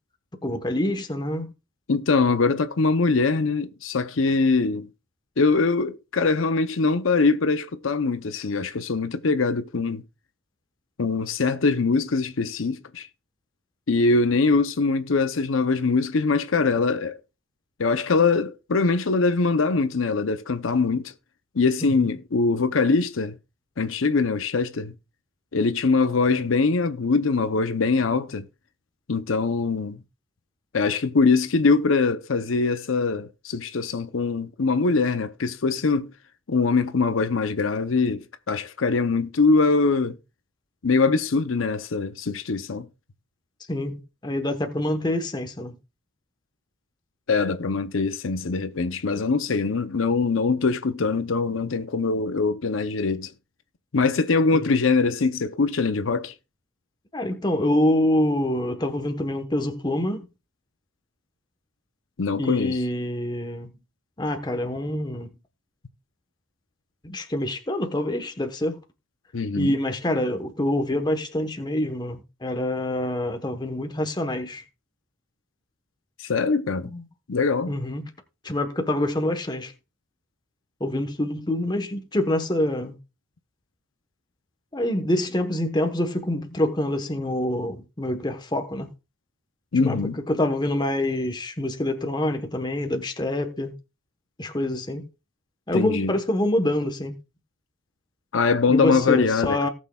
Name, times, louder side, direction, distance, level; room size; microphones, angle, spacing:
voice 1, 0.4-1.5 21.8-22.1 43.7-45.8 54.5-54.7 57.1-60.3 62.4-63.8 64.2-65.4 67.0-68.8 69.5-74.6 76.9-77.1 77.7-78.1 78.4-79.7 80.8-83.0 84.7-88.9 89.8-90.0 90.3-93.7 94.4-95.1 95.7-97.2 98.7-99.7, left 1 dB, 20° left, 1.1 m, -26 dB
voice 2, 1.9-4.9 5.4-10.0 11.0-13.1 13.9-17.2 17.8-21.1 21.5-23.4 23.8-24.9 25.5-28.5 29.1-30.0 30.7-36.1 36.5-40.2 40.8-42.9 47.3-53.3 53.9-56.3 62.2-62.8 69.3-69.8 76.2-76.9 77.3-77.8 89.7-90.2 95.7-96.1 98.3-99.7, left 4 dB, 85° left, 0.7 m, -23 dB
18.0 x 6.3 x 2.3 m
head